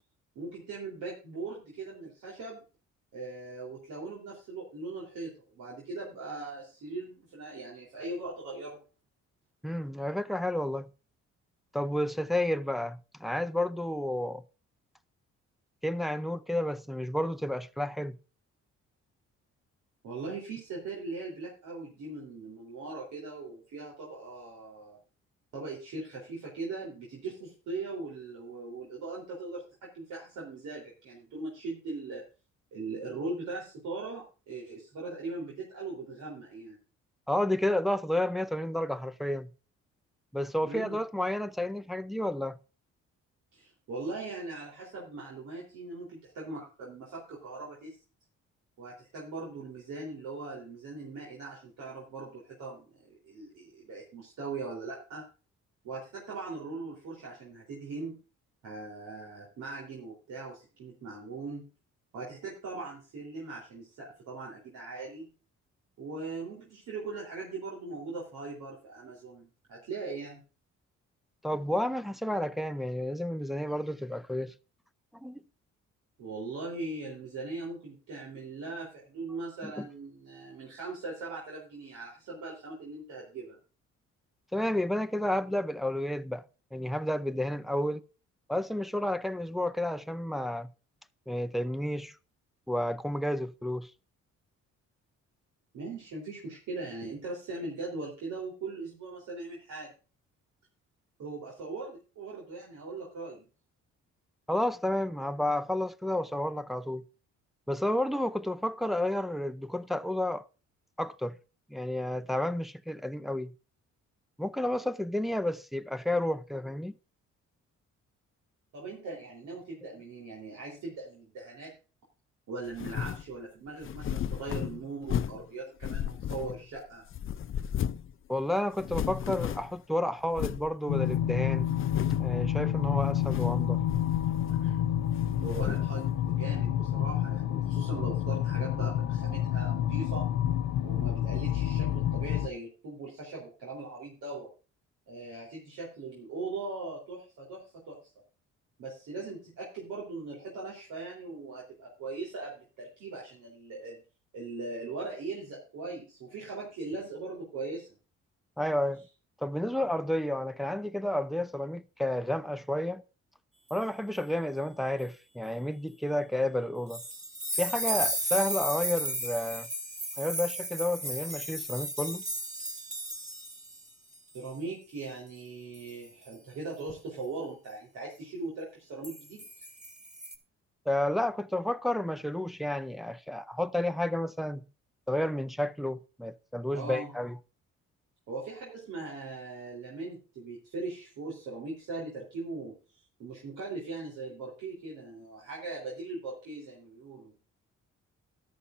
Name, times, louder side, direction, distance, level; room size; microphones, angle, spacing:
voice 1, 0.4-2.6 3.1-8.8 20.0-25.0 25.5-29.6 29.9-32.2 32.7-36.8 40.6-41.0 43.5-48.0 48.8-55.2 55.8-58.2 58.6-61.7 62.1-65.3 66.0-70.4 76.2-83.6 95.7-99.9 101.2-103.4 118.7-121.7 122.5-127.0 134.6-134.8 135.4-140.3 140.8-144.5 145.1-148.0 148.8-154.0 154.3-157.9 174.3-179.5 186.7-187.1 188.3-192.8 193.2-197.3, right 3 dB, 80° right, 3.8 m, -40 dB
voice 2, 9.6-10.9 11.7-14.4 15.8-18.2 37.3-39.5 40.3-42.6 71.4-74.5 75.2-75.4 79.6-79.9 84.5-86.4 86.7-88.0 88.5-90.7 91.3-92.1 92.7-93.9 104.5-107.0 107.7-110.5 111.0-111.4 111.7-113.5 114.4-116.9 128.3-131.7 132.2-133.8 158.6-159.0 159.4-163.0 163.7-167.0 167.6-169.7 170.2-172.2 180.9-184.7 185.1-187.4, left 1 dB, ahead, 0.6 m, -31 dB
sound 1, 122.7-123.3 123.8-125.5 125.8-126.8 127.1-128.1 128.4-128.5 128.7-129.8 130.3-130.7 131.2-131.3 131.7-132.4 133.1-133.6 133.9-134.8 135.1-135.9, left 9 dB, 45° left, 0.5 m, -34 dB
sound 2, 130.9-142.5, left 11 dB, 75° left, 0.8 m, -29 dB
sound 3, 166.9-173.9 174.1-174.4 175.7-176.0 179.0-180.4, right 1 dB, 25° right, 2.1 m, -34 dB
13.5 x 11.5 x 2.6 m
cardioid pair, 90°, 30 cm